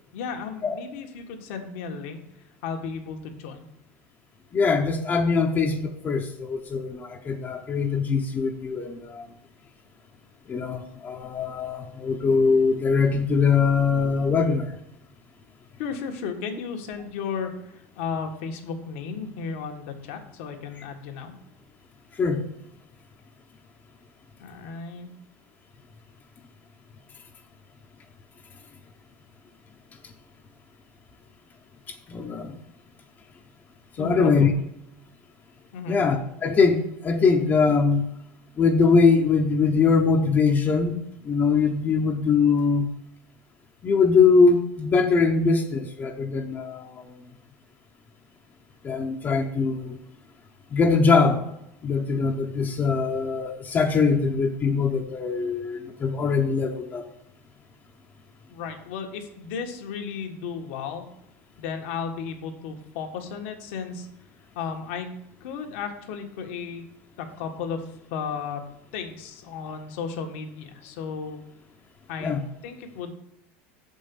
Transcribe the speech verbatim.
Yeah, um, maybe if you could send me a link, I'll be able to join. Yeah, just add me on Facebook first, so, so you know I can uh, create a G C with you, and uh, you know uh, we'll go directly to the webinar. Sure, sure, sure. Can you send your uh, Facebook name here on the chat so I can add you now? Sure. All right. Hold on. So Okay. anyway, Mm-hmm. yeah, I think I think um, with the way with with your motivation, you know, you you would do you would do better in business rather than um, than trying to get a job that you know that is uh, saturated with people that are that have already leveled up. Right. Well, if this really do well, then I'll be able to focus on it since um, I could actually create a couple of uh, things on social media. So I Yeah. think it would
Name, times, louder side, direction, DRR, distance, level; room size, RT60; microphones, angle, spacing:
voice 1, 0.1-2.2 2.6-3.7 15.8-21.3 24.4-25.1 34.0-34.5 35.7-36.0 58.5-61.0 61.6-64.1 64.5-65.1 65.4-66.8 67.2-67.8 68.1-68.6 68.9-71.4 72.1-72.4 72.6-73.1, left 6 dB, 75° left, 4 dB, 1.5 m, -34 dB
voice 2, 4.5-9.3 10.5-14.7 22.2-22.5 31.9-32.6 34.0-34.5 35.9-38.1 38.6-41.0 41.2-42.9 43.8-47.1 48.8-50.0 50.7-51.5 51.8-57.1 72.2-72.4, left 4 dB, 30° left, 3 dB, 0.9 m, -22 dB
6.9 x 5.4 x 6.9 m, 0.81 s
supercardioid pair, 130°, 7 cm